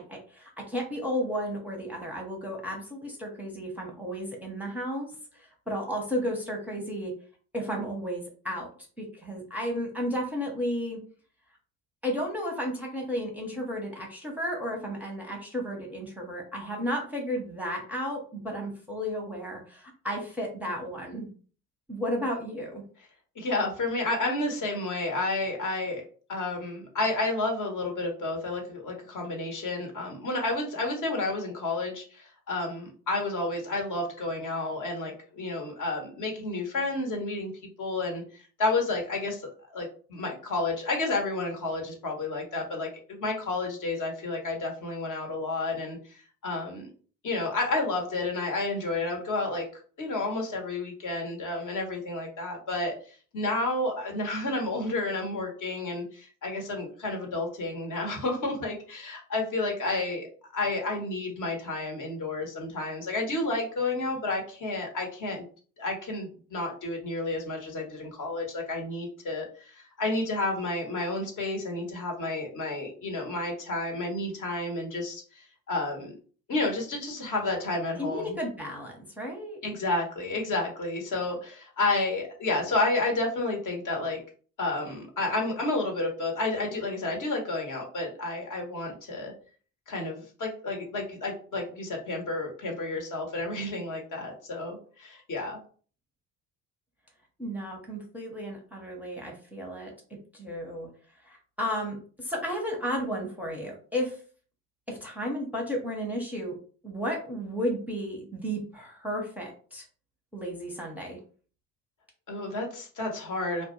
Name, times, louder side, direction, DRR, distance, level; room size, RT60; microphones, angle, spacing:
voice 1, 0.0-7.1 7.5-8.7 9.0-11.0 12.0-21.3 21.9-22.8 78.0-79.6 97.4-99.9 100.3-100.9 101.2-104.2 104.9-106.6 106.8-109.8 110.3-111.2, equal, 5° right, -1 dB, 0.7 m, -33 dB
voice 2, 23.4-37.5 37.8-46.9 47.2-49.7 50.0-60.3 60.5-65.4 65.8-76.1 76.5-78.4 79.6-84.2 84.6-89.3 89.9-95.6 112.3-113.7, left 2 dB, 45° left, 1 dB, 0.9 m, -31 dB
2.1 x 2.1 x 3.0 m, 0.42 s
hypercardioid pair, 60°, 43 cm